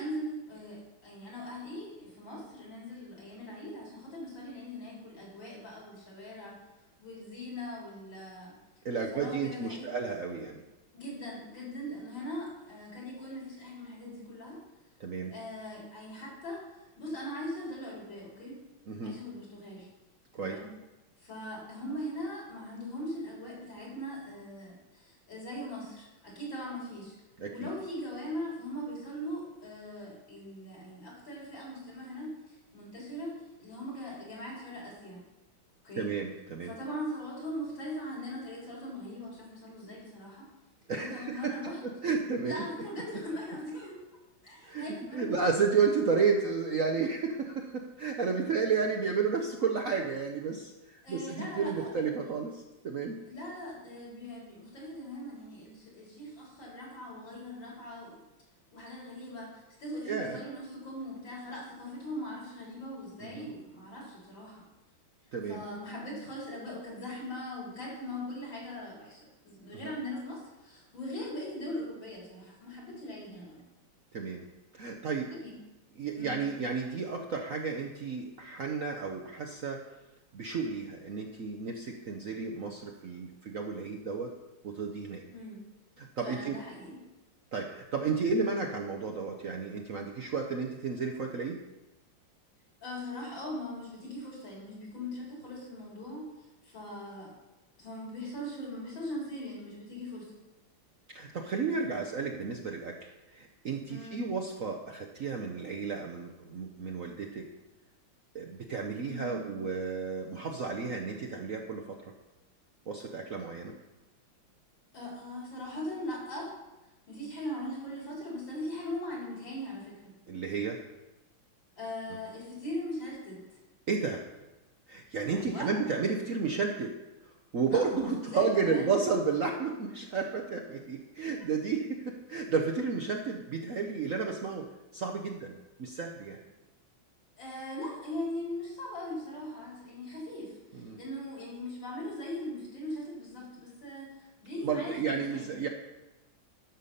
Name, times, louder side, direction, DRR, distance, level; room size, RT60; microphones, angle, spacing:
voice 1, 0.0-6.6 7.0-8.5 8.9-9.9 10.9-14.6 15.3-18.5 19.0-19.9 20.4-20.7 21.2-27.1 27.4-33.3 33.6-35.2 35.8-36.1 36.6-40.5 40.9-41.8 42.4-44.0 44.4-45.4 51.0-51.9 53.3-58.2 58.7-64.6 65.5-73.6 75.3-75.5 76.2-76.5 85.3-85.6 86.2-87.0 92.8-97.3 97.8-100.3 101.7-102.0 103.9-104.2 109.0-109.6 114.9-116.5 117.1-120.0 121.8-123.4 125.3-125.7 127.7-129.0 137.4-145.6, left 1 dB, 65° left, -4 dB, 4.8 m, -40 dB
voice 2, 8.8-10.6 15.0-15.3 18.9-19.2 20.3-20.6 27.4-27.7 36.0-36.7 40.9-41.6 41.8-42.6 44.6-53.2 60.1-60.4 63.2-63.5 65.3-65.6 69.8-69.9 74.1-74.4 74.7-75.3 76.0-79.8 80.3-84.3 84.6-85.2 86.0-86.6 87.5-91.6 101.1-107.5 108.3-112.1 112.9-113.7 120.3-120.8 123.9-124.2 124.9-126.9 127.5-134.7 134.9-136.4 140.7-141.0 144.6-145.7, right 5 dB, 55° right, 2 dB, 1.0 m, -32 dB
11.5 x 6.8 x 5.6 m, 1.0 s
omnidirectional pair, 2.2 m